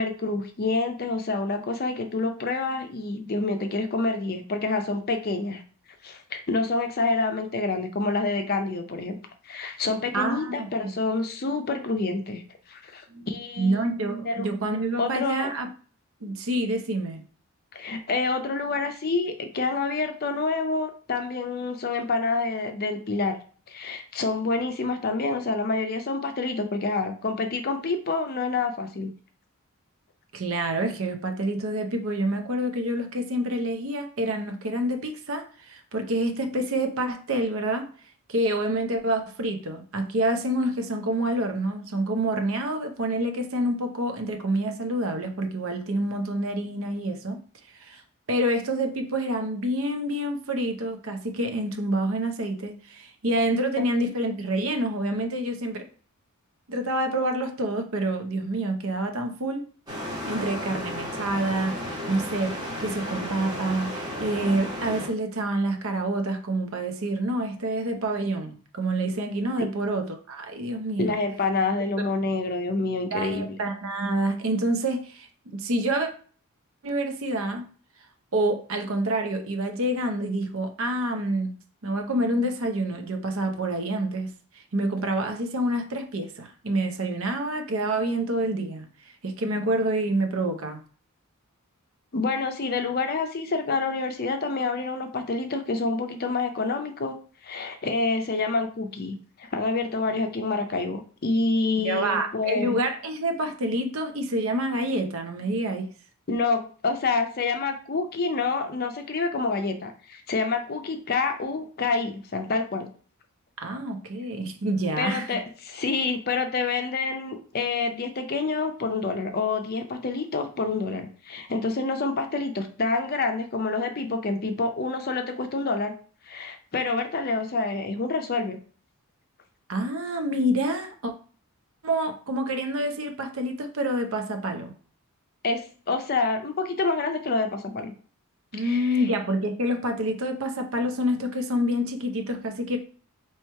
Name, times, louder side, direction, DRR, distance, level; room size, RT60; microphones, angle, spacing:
voice 1, 0.0-5.6 6.0-9.2 9.4-12.4 12.7-13.8 14.3-14.5 15.0-15.5 17.7-23.4 23.7-29.1 69.6-70.0 71.0-73.6 92.1-97.2 97.4-102.7 106.3-112.9 115.0-125.9 126.3-128.6 135.4-137.9 138.6-139.1, left 3 dB, 45° left, 6 dB, 0.6 m, -27 dB
voice 2, 10.1-11.0 13.1-15.7 16.2-17.2 30.3-37.9 38.3-47.4 47.8-48.0 48.3-55.8 56.7-59.6 60.3-71.2 72.0-72.1 73.1-76.1 76.8-77.7 78.3-81.5 81.8-84.3 84.7-88.9 89.2-90.8 101.8-105.9 113.6-115.3 129.7-131.1 131.8-134.7 138.5-142.8, right 1 dB, 65° right, 5 dB, 0.7 m, -27 dB
sound 1, 59.9-65.1, equal, 20° right, 1.3 m, -33 dB
3.1 x 3.0 x 4.5 m, 0.42 s
head